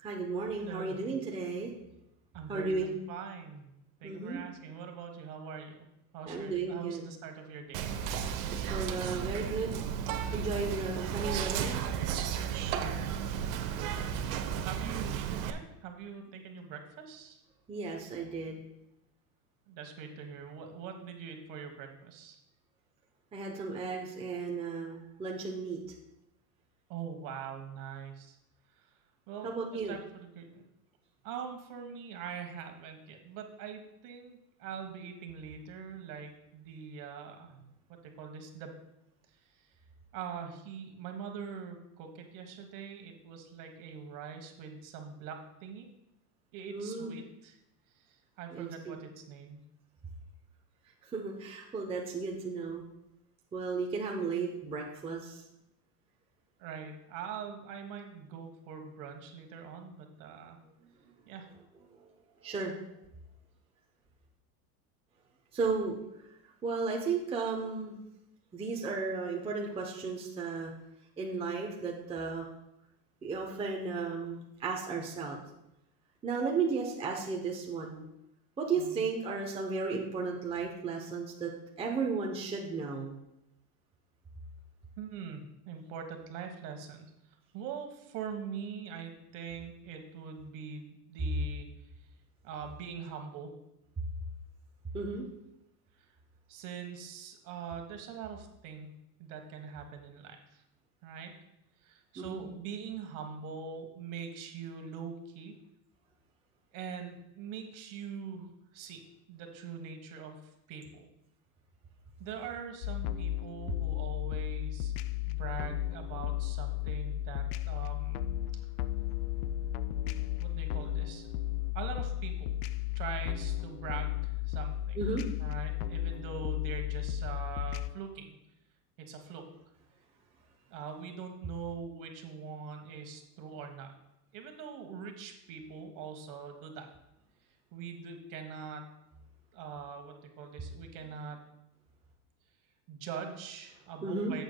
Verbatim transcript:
Hi, good morning. How are you doing Hello. today? I'm How are you doing doing? fine. Thank you for Mm-hmm. asking. What about you? How are you? How's I'm your doing how's the good. start of your day? And uh, very good. Enjoying the sunny weather. Have you eaten yet? Have you taken your breakfast? Yes, I did. That's great to hear. What what did you eat for your breakfast? I had some eggs and uh, luncheon meat. Oh wow, nice. How Well, about that's actually you? great. Um, for me, I haven't yet, but I think I'll be eating later, like the uh, what they call this, the Uh, he my mother cooked it yesterday. It was like a rice with some black thingy. I- It's sweet. Mm, I I forgot what see. its name. Well, that's good to know. Well, you can have late breakfast. Right. I'll I might go for brunch later on, but uh, yeah. Sure. So, well, I think um, these are uh, important questions uh, in life that uh, we often um, ask ourselves. Now, let me just ask you this one. What do you Mhm. think are some very important life lessons that everyone should know? Hmm. Important life lessons. Well, for me, I think it would be the uh being humble, Mm-hmm. since uh there's a lot of things that can happen in life, right? So Mm-hmm. being humble makes you low key and makes you see the true nature of people. There are some people who always brag about something that um what do you call this? A lot of people tries to brag something, Mm-hmm. right? Even though they're just uh fluking. It's a fluke. Uh, we don't know which one is true or not. Even though rich people also do that, we do, cannot uh what they call this. We cannot judge a book by Mm-hmm.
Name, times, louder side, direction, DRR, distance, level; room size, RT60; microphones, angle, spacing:
voice 1, 0.0-1.7 2.5-2.9 4.0-4.4 6.3-7.0 8.7-9.8 10.3-11.8 17.7-18.6 23.3-25.8 29.4-30.0 46.7-47.1 48.5-49.0 51.1-52.8 53.5-55.4 61.9-62.0 62.4-62.7 65.5-65.9 66.6-68.0 68.5-70.7 71.2-72.5 73.2-75.4 76.2-78.0 78.6-81.5 81.8-83.2 94.9-95.3 102.2-102.4 125.0-125.3 144.0-144.3, right 4 dB, 15° right, -1 dB, 0.8 m, -34 dB
voice 2, 0.6-1.2 2.3-3.7 4.0-5.9 6.1-7.9 12.7-13.1 14.6-17.4 19.7-22.4 26.9-28.4 28.8-28.9 29.3-30.6 31.2-37.5 37.9-38.8 39.4-39.7 40.1-45.9 46.5-47.6 48.0-49.6 56.6-60.6 61.3-61.5 78.8-79.0 85.0-87.1 87.5-92.1 92.4-93.5 96.0-96.1 96.5-98.9 99.2-100.6 101.0-101.3 101.8-105.5 106.7-108.5 108.7-111.1 112.2-115.0 115.3-118.3 120.4-121.3 121.7-122.5 122.9-125.0 125.4-128.4 129.0-129.5 130.7-133.9 134.3-136.9 137.7-138.8 139.5-141.5 142.9-144.4, right 6 dB, 45° right, 5 dB, 1.3 m, -43 dB
Whispering, 7.7-15.5, right 8 dB, 65° right, 0.9 m, -34 dB
sound 1, 112.8-127.9, left 13 dB, 75° left, 0.6 m, -34 dB
11.5 x 7.9 x 2.2 m, 0.86 s
supercardioid pair, 140°, 44 cm